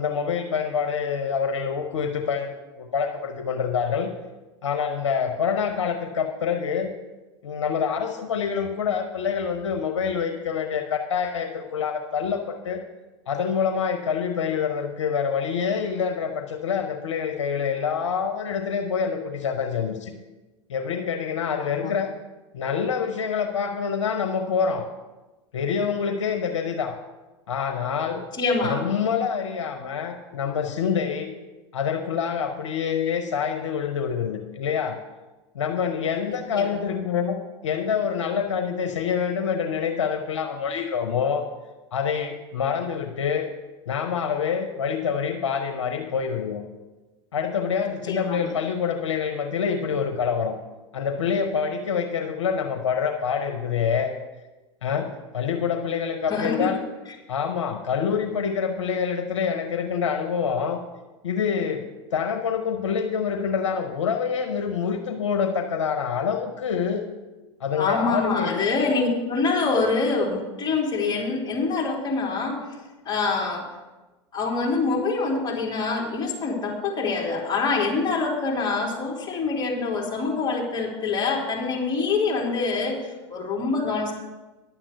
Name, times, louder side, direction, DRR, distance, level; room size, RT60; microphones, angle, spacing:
voice 1, 0.0-4.1 4.6-6.9 7.4-12.8 13.3-20.1 20.7-22.1 22.5-24.9 25.5-27.0 27.5-28.2 28.6-31.3 31.7-35.0 35.5-37.4 37.6-41.5 41.9-43.5 43.9-46.6 47.3-50.6 50.9-54.1 54.8-55.1 55.3-56.8 57.3-60.8 61.2-61.8 62.1-67.0 67.6-68.6, left 6 dB, 80° left, 4 dB, 1.1 m, -26 dB
voice 2, 21.5-21.9 28.1-28.8 36.5-36.7 48.1-48.5 56.3-56.7 67.8-72.6 73.0-73.6 74.3-83.0 83.3-84.1, left 4 dB, 30° left, -3 dB, 3.8 m, -25 dB
11.0 x 7.6 x 6.8 m, 1.1 s
hypercardioid pair, 85°, 15 cm